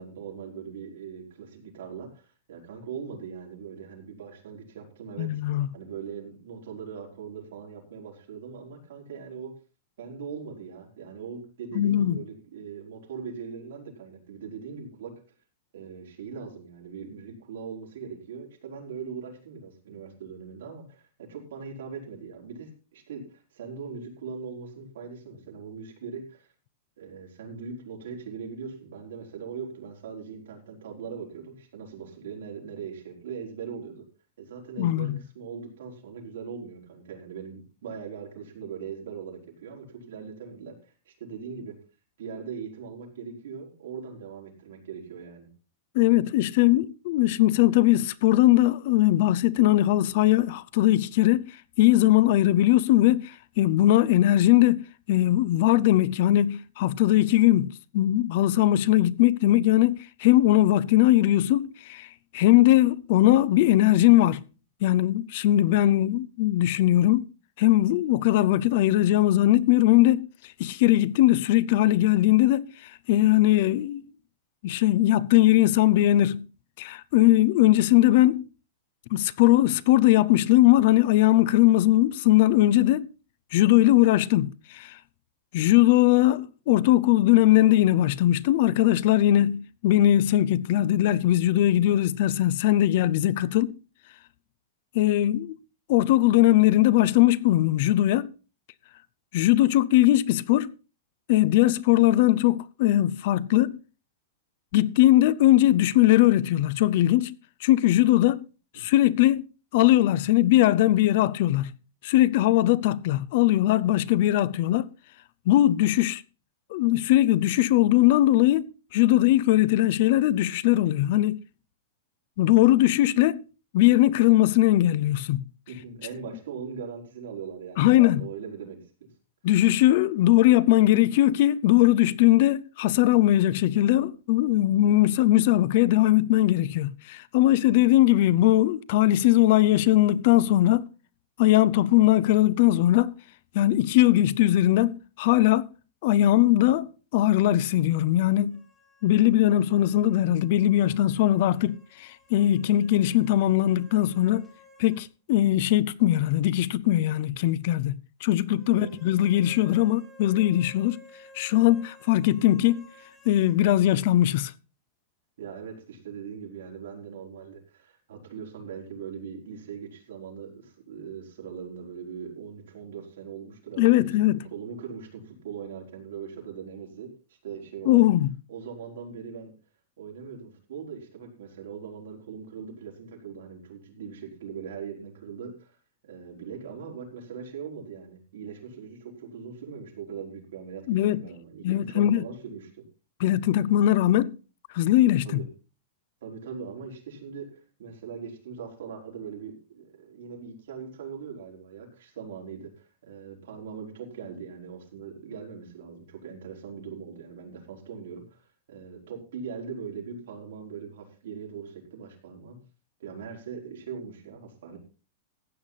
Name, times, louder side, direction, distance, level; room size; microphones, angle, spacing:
voice 1, 0.0-5.4 5.7-9.5 10.0-15.1 15.7-26.5 27.0-34.0 34.4-41.8 42.2-45.5 108.7-108.8 125.7-129.1 158.7-158.9 165.4-178.1 178.5-179.5 180.0-185.8 186.0-192.8 195.2-195.5 196.2-197.5 197.8-212.6 213.0-214.8, right 6 dB, 70° right, 4.8 m, -40 dB
voice 2, 5.2-5.7 11.7-12.1 34.8-35.2 45.9-51.5 51.8-62.1 62.3-64.4 64.8-67.2 67.6-70.3 70.6-72.6 73.1-74.1 74.6-76.5 76.8-78.5 79.1-83.1 83.5-84.9 85.5-93.7 94.9-95.6 95.9-98.3 99.3-100.7 101.3-103.8 104.7-107.4 107.6-108.4 108.8-109.4 109.7-111.7 112.0-114.9 115.5-116.2 116.7-121.4 122.4-123.4 123.7-125.4 127.8-128.3 129.4-140.9 141.4-143.1 143.5-145.7 146.0-148.6 149.0-154.5 154.8-161.0 161.4-162.9 163.3-164.5 173.8-174.4 177.9-178.3 190.9-191.2 191.6-192.3 193.2-194.4 194.7-195.3, left 14 dB, 45° left, 0.5 m, -20 dB
sound 1, 148.5-155.1 155.3-155.4 158.5-163.6, left 1 dB, 10° left, 2.1 m, -55 dB
15.0 x 9.1 x 4.1 m
supercardioid pair, 170°, 0 cm